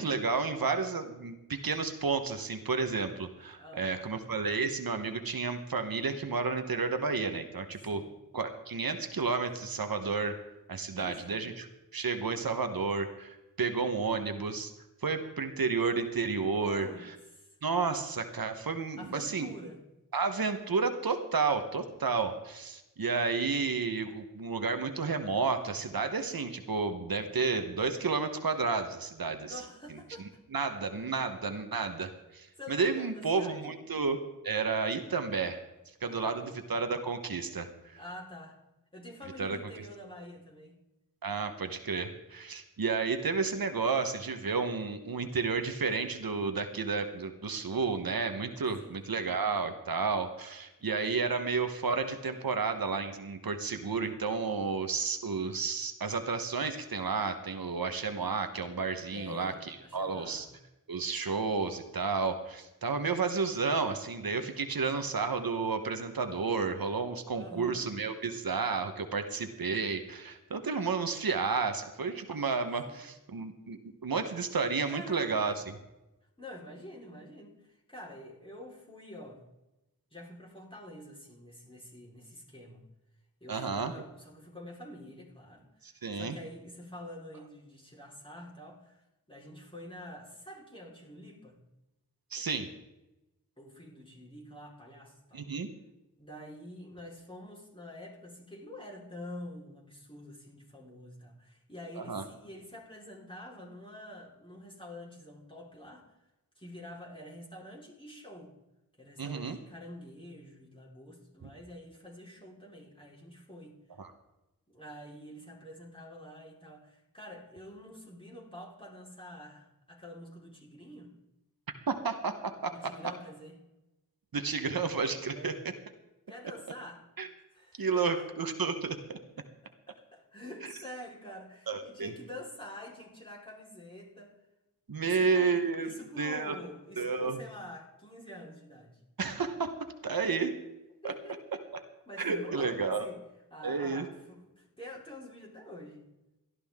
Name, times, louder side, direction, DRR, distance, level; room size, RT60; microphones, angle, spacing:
voice 1, 0.0-8.0 8.3-10.4 10.7-11.7 11.9-14.7 15.0-16.9 17.6-19.5 20.1-29.5 30.5-34.2 34.4-35.6 36.0-38.0 39.4-39.6 41.2-60.4 60.9-75.5 83.5-83.9 85.8-86.4 92.3-92.7 95.3-95.7 102.0-102.2 109.2-109.6 114.0-114.1 121.9-122.7 124.3-125.5 127.2-127.3 127.8-129.2 131.7-132.1 134.9-136.6 137.0-137.4 139.2-140.5 141.0-141.1 142.2-143.0 143.6-144.1, right 4 dB, 90° right, 7 dB, 1.1 m, -31 dB
voice 2, 3.6-3.9 7.8-8.1 10.9-11.4 16.6-17.0 17.3-17.6 19.0-19.8 29.4-30.4 30.7-30.8 31.2-31.3 32.6-33.7 36.0-36.8 38.0-38.6 38.9-40.8 48.8-49.2 59.1-60.5 67.3-67.8 72.9-73.1 74.9-75.6 76.4-79.4 80.1-82.8 83.4-91.6 93.6-95.5 96.2-106.1 106.6-108.5 109.0-113.8 114.7-121.1 122.7-123.6 125.3-125.6 126.3-127.1 127.5-128.3 129.9-134.4 135.0-139.0 141.0-141.4 142.1-143.2 143.5-146.0, left 1 dB, 15° left, -3 dB, 4.2 m, -47 dB
17.0 x 13.0 x 3.7 m, 0.95 s
wide cardioid pair, 50°, 35 cm